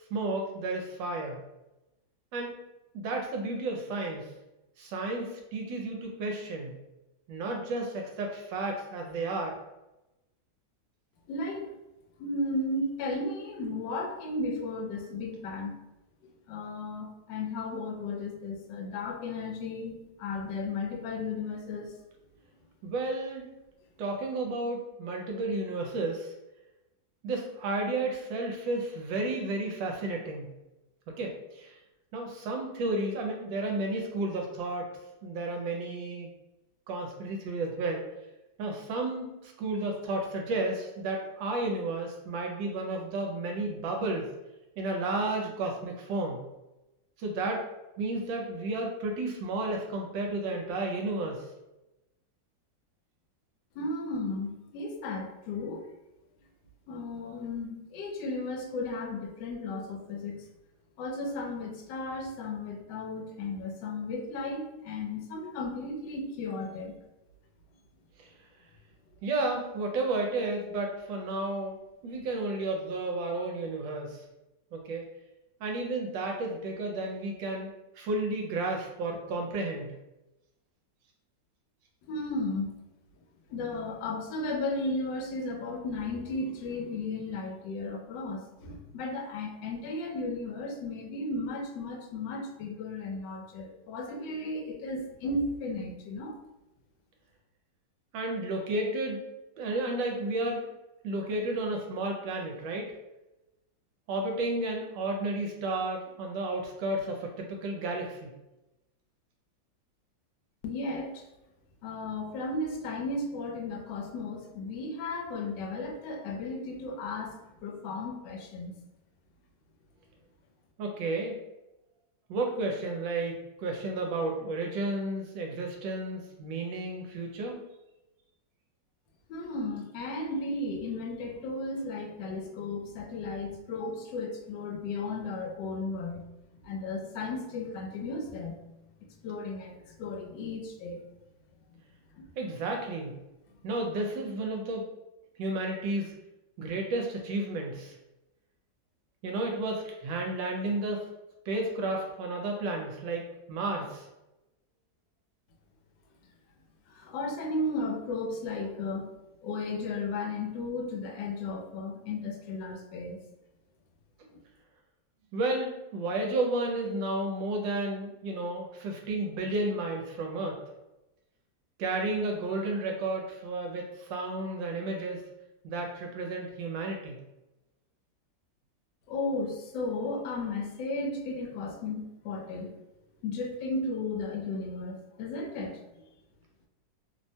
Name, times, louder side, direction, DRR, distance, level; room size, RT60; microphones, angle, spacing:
voice 1, 0.1-1.4 2.3-2.6 2.9-4.3 4.8-6.7 7.3-9.6 22.8-23.5 24.0-26.3 27.2-30.5 31.1-31.8 32.1-34.9 35.2-36.3 36.9-38.1 38.6-44.3 44.8-46.4 47.2-47.6 48.0-51.4 68.2-68.3 69.2-71.8 72.0-74.2 74.7-75.0 75.6-79.9 98.1-99.2 99.6-100.7 101.0-102.9 104.1-108.3 120.8-121.4 122.3-127.6 142.4-143.2 143.6-144.9 145.4-146.1 146.6-147.9 149.2-151.1 151.5-154.0 165.3-170.6 171.8-175.3 175.6-177.2, right 2 dB, 80° right, 1 dB, 1.3 m, -32 dB
voice 2, 11.3-11.7 12.2-15.8 16.2-22.0 53.8-55.9 56.9-60.4 61.0-67.0 82.0-82.7 83.5-96.4 110.6-111.2 111.8-118.8 129.3-136.2 136.6-138.7 139.2-141.0 141.7-141.8 142.2-142.3 143.5-143.6 156.9-159.2 159.4-163.2 164.3-164.4 179.1-182.7 183.2-186.0, left 2 dB, 75° left, 2 dB, 1.2 m, -35 dB
3.2 x 2.1 x 2.6 m, 0.96 s
omnidirectional pair, 2.1 m